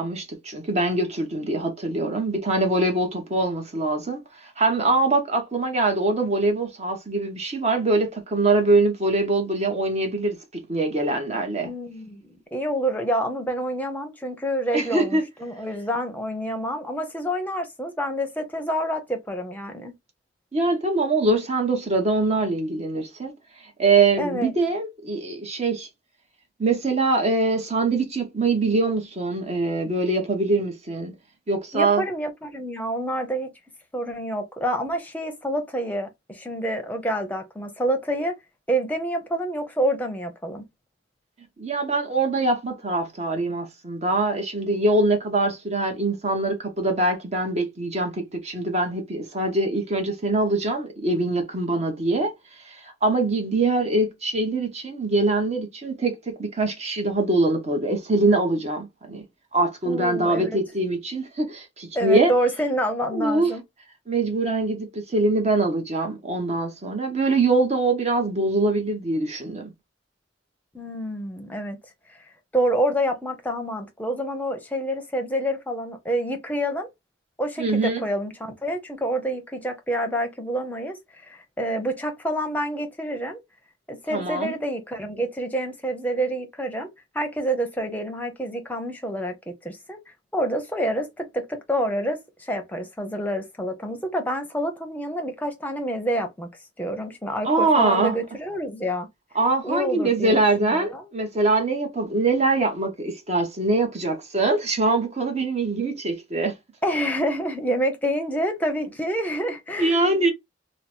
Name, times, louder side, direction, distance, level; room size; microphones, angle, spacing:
voice 1, 0.0-11.7 14.7-15.2 20.5-23.3 23.8-25.9 26.6-31.1 31.5-32.0 41.6-52.3 52.6-59.2 59.5-62.3 63.1-63.5 64.1-69.7 77.6-78.0 84.1-84.5 97.4-98.2 99.3-106.5 109.8-110.3, right 2 dB, 35° right, 0.8 m, -23 dB
voice 2, 11.6-19.9 24.2-24.5 31.7-33.5 33.9-38.4 38.7-40.7 59.8-60.6 61.9-63.6 70.7-71.8 72.5-76.9 77.4-83.4 83.9-86.9 87.1-90.0 90.3-96.5 96.8-99.1 99.6-101.1 106.8-110.3, right 1 dB, 10° left, 0.7 m, -28 dB
3.1 x 2.0 x 4.1 m
head